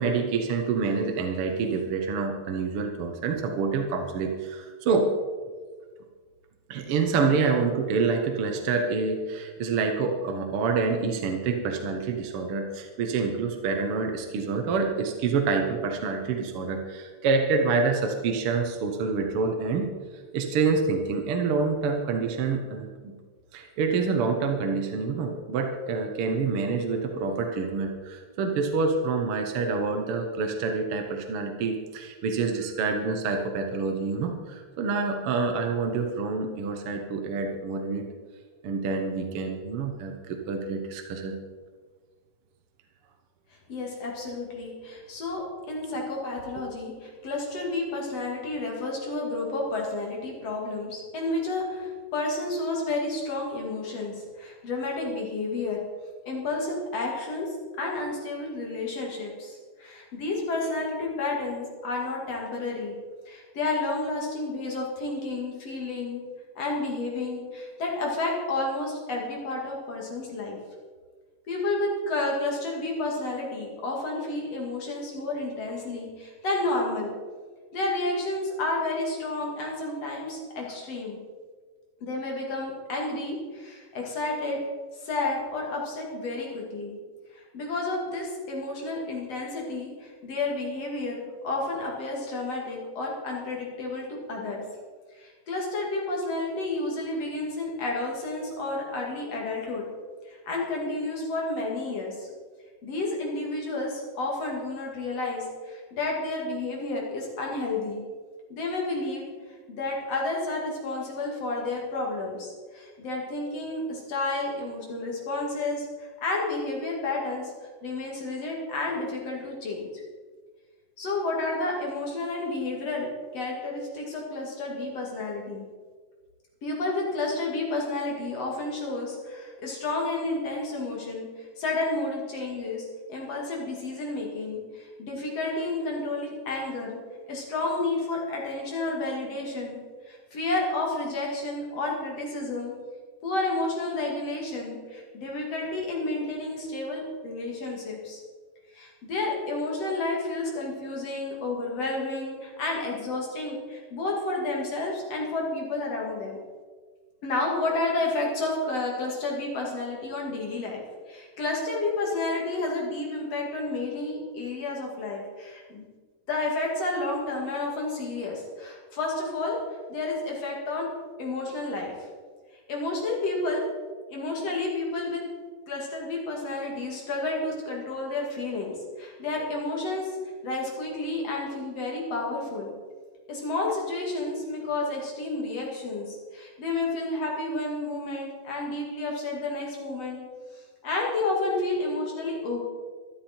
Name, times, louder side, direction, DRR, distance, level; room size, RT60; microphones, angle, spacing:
voice 1, 0.0-5.1 6.7-19.9 20.3-23.1 23.5-38.0 38.6-41.4 46.6-46.7, right 4 dB, 60° right, 4 dB, 1.5 m, -27 dB
voice 2, 43.7-55.8 56.2-57.5 57.8-62.9 63.3-66.2 66.6-70.6 71.5-77.1 77.7-81.2 82.0-84.6 84.9-87.0 87.3-94.6 95.2-99.8 100.2-102.3 102.8-108.0 108.5-109.2 109.7-117.5 117.8-119.9 121.0-123.1 123.3-125.7 126.6-137.0 137.3-139.8 140.1-142.7 143.2-148.2 148.7-156.4 157.2-160.8 161.1-165.9 166.3-169.6 169.9-170.9 171.2-171.9 172.7-173.6 174.1-175.2 175.7-180.2 180.4-182.7 183.3-190.2 190.5-192.6, left 2 dB, 55° left, -1 dB, 3.3 m, -31 dB
13.0 x 12.0 x 4.4 m, 1.5 s
omnidirectional pair, 3.6 m